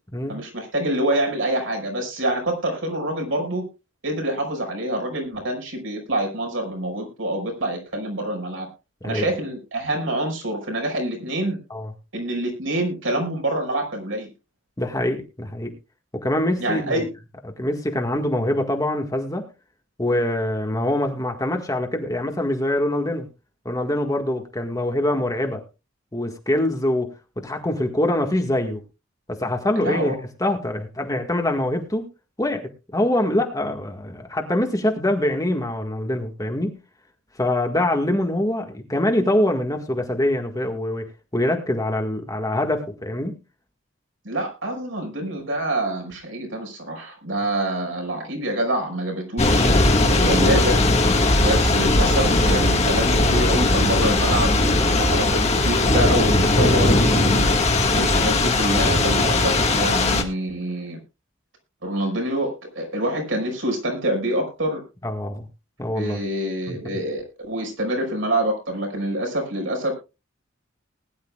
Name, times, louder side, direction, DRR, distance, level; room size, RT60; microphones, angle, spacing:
voice 1, 0.3-3.6 4.0-8.7 9.0-11.6 12.1-14.3 16.6-17.0 29.8-30.1 44.2-50.8 51.4-57.5 57.9-61.0 61.8-62.5 62.8-64.8 65.9-69.9, right 1 dB, 70° right, 2 dB, 5.7 m, -26 dB
voice 2, 14.8-15.7 16.1-17.0 17.5-19.5 20.0-23.3 23.6-25.6 26.1-28.8 29.3-32.1 32.4-36.8 37.4-41.1 41.3-43.4 54.6-54.9 65.0-65.4 65.8-66.2 66.7-67.0, left 1 dB, 20° left, 4 dB, 1.8 m, -24 dB
Thunder / Rain, 49.4-60.2, left 2 dB, 35° left, 1.8 m, -19 dB
20.0 x 11.0 x 2.4 m, 0.29 s
head